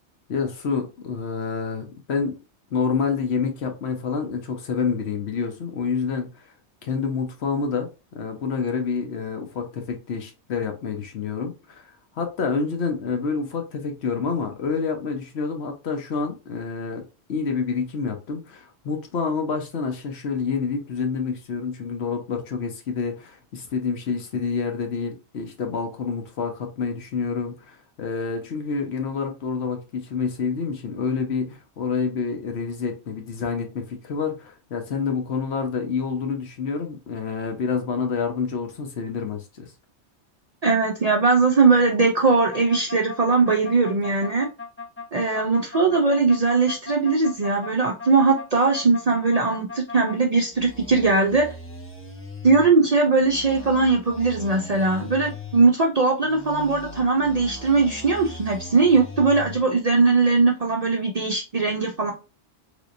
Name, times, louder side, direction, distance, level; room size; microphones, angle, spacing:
voice 1, 0.3-2.4 2.7-6.4 6.8-39.7, left 5 dB, 70° left, 1.0 m, -28 dB
voice 2, 40.6-44.5 45.1-51.5 52.4-62.1, right 3 dB, 50° right, 0.5 m, -20 dB
Halo style science fiction shield, 42.5-50.2 50.5-52.7 53.2-55.7 56.2-59.6, left 3 dB, 15° left, 0.5 m, -38 dB
3.4 x 2.9 x 2.5 m
omnidirectional pair, 1.2 m